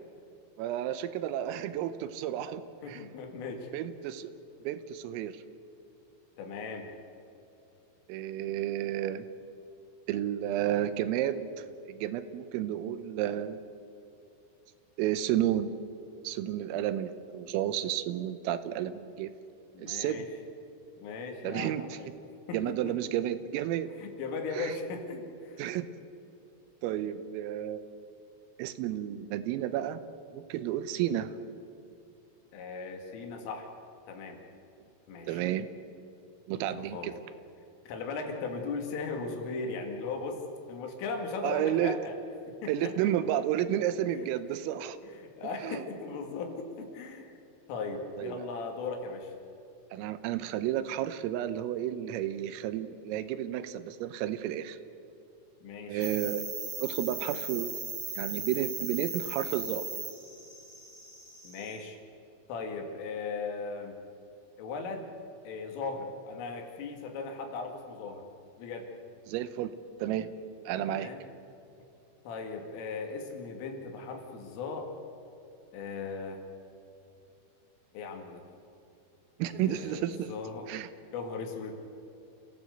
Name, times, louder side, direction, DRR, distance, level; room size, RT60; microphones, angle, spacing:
voice 1, 0.6-2.6 2.9-3.0 3.7-4.3 4.7-5.4 8.1-9.3 10.1-13.6 15.0-15.7 16.3-19.3 19.8-20.3 21.4-22.0 22.5-23.9 24.5-24.8 25.6-25.9 26.8-27.8 28.6-30.0 30.3-31.3 35.3-35.7 36.5-37.1 41.4-42.0 42.7-45.0 45.6-45.8 48.2-48.5 49.9-54.8 55.9-56.5 56.8-57.7 58.2-59.9 69.3-70.3 70.7-71.1 79.4-80.3 80.7-80.9, right 11 dB, 85° right, 12 dB, 3.6 m, -31 dB
voice 2, 2.8-3.7 6.4-6.9 19.7-20.3 21.0-22.1 22.5-22.9 24.0-25.6 32.5-33.7 34.1-34.4 35.1-35.4 36.7-37.1 37.9-40.4 40.7-42.1 42.6-43.1 45.0-47.3 47.7-49.3 55.6-56.1 61.4-62.0 62.5-64.0 64.6-65.1 65.4-68.2 68.6-68.9 70.8-71.2 72.3-74.9 75.7-76.4 77.9-78.5 79.5-80.7 81.1-81.7, left 4 dB, 75° left, 3 dB, 4.8 m, -38 dB
sound 1, 56.0-61.7, right 3 dB, 25° right, 3.5 m, -38 dB
28.0 x 16.5 x 8.0 m, 2.7 s
omnidirectional pair, 6.0 m